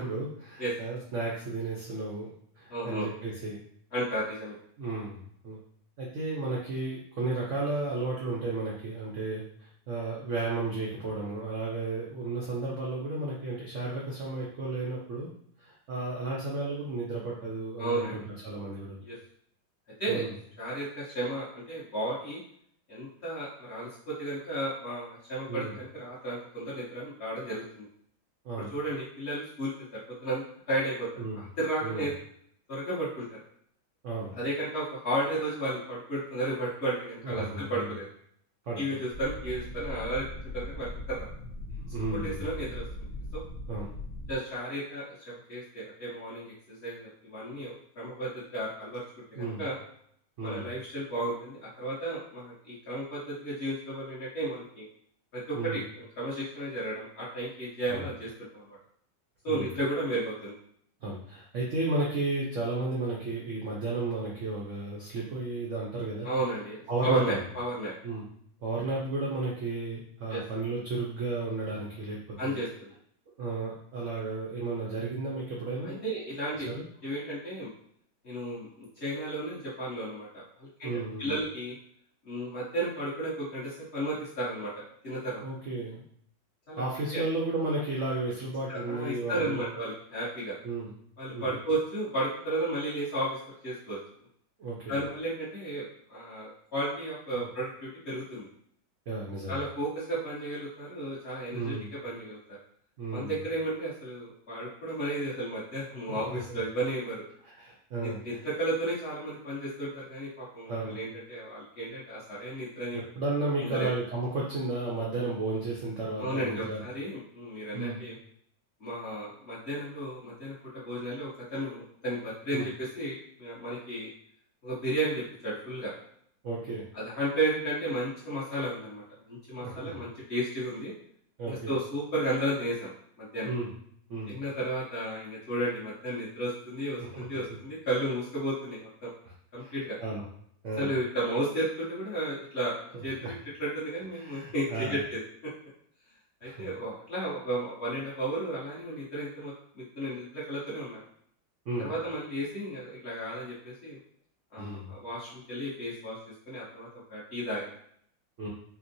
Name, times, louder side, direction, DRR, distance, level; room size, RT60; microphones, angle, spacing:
voice 1, 0.0-3.6 4.8-5.6 6.0-15.3 15.6-19.0 20.1-20.3 25.5-25.7 28.4-28.7 31.2-31.4 31.8-32.1 34.0-34.3 37.2-37.9 38.7-39.0 41.7-42.4 43.7-43.9 49.3-49.7 50.4-50.6 55.5-55.8 57.9-58.0 59.5-59.7 61.0-66.3 66.9-67.4 68.0-68.2 68.6-72.6 73.4-76.0 76.7-76.8 80.8-81.3 85.4-86.0 86.8-89.7 90.6-90.9 91.3-91.6 94.6-94.9 97.3-97.5 99.1-99.6 101.5-101.9 103.0-103.3 106.1-106.6 107.4-108.4 110.7-111.0 112.9-116.8 117.7-118.0 122.5-122.7 126.4-126.8 129.6-130.0 131.4-131.7 133.4-133.7 134.1-134.3 137.0-137.3 139.6-139.7 140.0-140.2 140.6-140.9 142.9-143.3 144.2-145.0 146.4-146.7 151.7-151.9 154.6-154.9 158.4-158.5, right 2 dB, 65° right, -5 dB, 0.7 m, -33 dB
voice 2, 2.7-3.1 3.9-4.5 17.8-18.2 19.0-19.1 20.0-20.3 20.6-22.4 22.9-27.9 28.7-31.1 31.4-32.1 32.7-33.2 34.3-38.0 38.8-40.2 40.5-41.3 42.1-42.8 43.3-43.4 44.3-45.2 45.5-49.8 50.4-54.8 55.3-55.8 56.2-58.8 59.4-60.5 66.2-67.9 70.3-70.4 72.4-72.9 75.8-77.7 78.2-81.7 82.2-84.7 85.0-85.4 86.7-86.8 87.1-87.2 88.7-90.5 91.2-94.0 94.9-95.8 96.1-98.5 99.5-101.7 102.0-102.4 103.1-107.2 108.0-113.0 113.6-113.9 116.2-118.1 118.8-124.1 124.6-125.9 126.9-130.9 131.5-132.9 133.2-133.5 134.3-139.1 139.5-140.0 140.8-142.8 143.0-145.2 146.4-151.0 151.8-154.0 154.5-156.2 156.5-157.7, right 1 dB, 40° left, -8 dB, 1.2 m, -33 dB
sound 1, 39.1-44.4, left 1 dB, 75° left, 0.7 m, -39 dB
4.3 x 2.1 x 2.6 m, 0.65 s
omnidirectional pair, 2.1 m